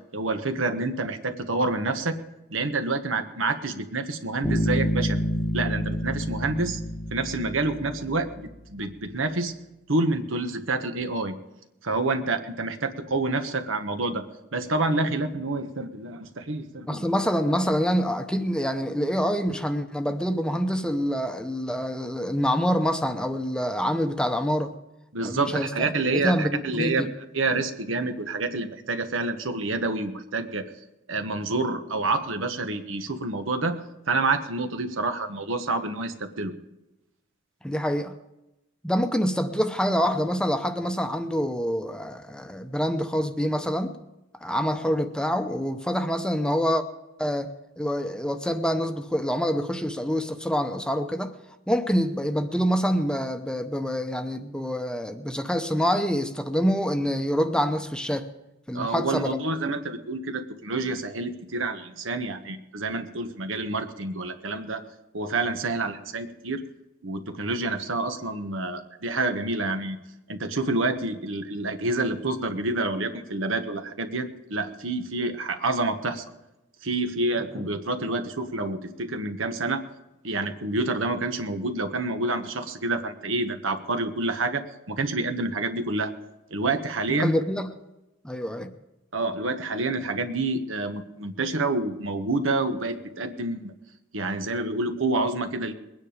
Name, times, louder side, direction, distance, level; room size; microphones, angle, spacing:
voice 1, 0.1-2.2 2.5-5.2 5.5-6.8 7.1-9.5 9.9-11.4 11.8-14.2 14.5-17.1 25.1-30.7 31.1-33.8 34.1-36.5 58.7-64.8 65.1-66.6 67.0-70.0 70.3-76.2 76.8-79.8 80.2-86.1 86.5-87.3 89.1-93.7 94.1-95.7, right 2 dB, 85° right, 1.3 m, -28 dB
Bass guitar, 4.4-8.1, equal, 20° left, 1.1 m, -28 dB
voice 2, 16.9-24.7 25.2-26.0 26.2-27.1 37.6-38.1 38.8-44.0 44.4-46.8 47.2-47.5 47.8-51.4 51.7-58.3 58.7-59.4 87.2-87.7 88.2-88.8, equal, 5° left, 0.7 m, -26 dB
21.5 x 9.8 x 5.1 m
head